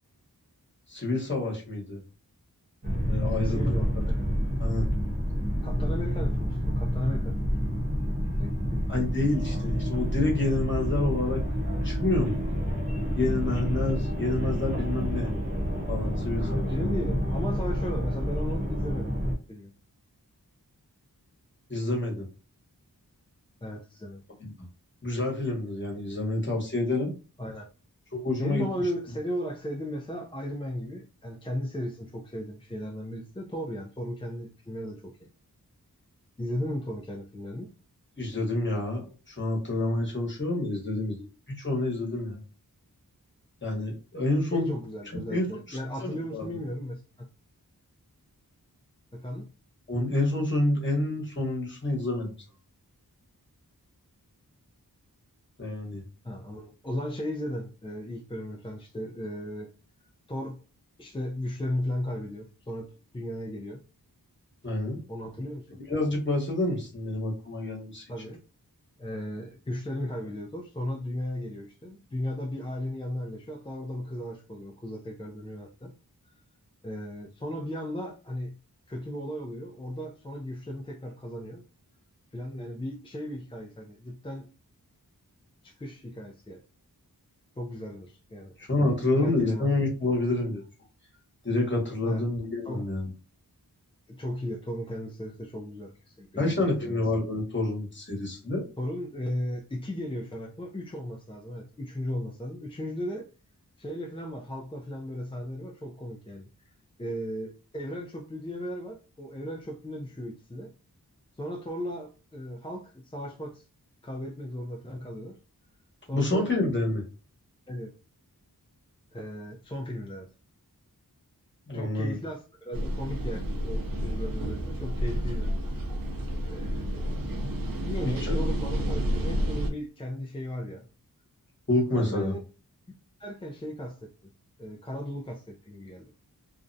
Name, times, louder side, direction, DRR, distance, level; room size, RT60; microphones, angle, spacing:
voice 1, 0.9-2.0 3.1-3.8 4.6-4.8 8.9-11.4 11.8-12.5 13.1-15.3 15.9-17.2 21.7-22.2 24.4-24.5 25.0-27.1 28.1-28.7 38.2-42.4 43.6-44.7 45.3-46.5 49.9-52.3 55.6-56.0 64.6-65.0 65.9-68.0 88.6-90.6 91.4-93.1 96.4-98.7 116.1-117.0 121.7-122.2 128.2-128.4 131.7-132.3, left 2 dB, 30° left, -3 dB, 1.0 m, -28 dB
sound 1, 2.8-19.4, equal, 25° right, 0.7 m, -28 dB
voice 2, 3.4-4.3 5.6-7.3 8.4-8.9 16.7-19.2 19.5-19.7 23.6-24.2 27.4-27.7 28.4-35.3 36.4-37.7 44.5-47.3 49.1-49.5 56.2-59.7 60.3-60.6 61.0-62.9 63.1-63.8 65.1-65.8 68.1-68.4 69.0-75.9 76.8-78.6 78.9-81.6 82.3-84.5 85.6-86.6 87.6-89.7 92.0-92.3 92.6-92.8 94.1-97.0 98.8-103.3 103.8-106.7 107.0-110.7 111.4-113.7 114.0-115.4 116.1-116.5 117.7-117.9 119.1-120.3 121.7-125.8 126.5-127.1 127.8-130.9 131.9-132.4 133.2-134.1 134.6-136.1, equal, 15° left, 0 dB, 0.3 m, -36 dB
sound 2, 122.7-129.7, equal, 60° right, 0.6 m, -30 dB
2.4 x 2.1 x 2.5 m, 0.34 s
wide cardioid pair, 50°, 38 cm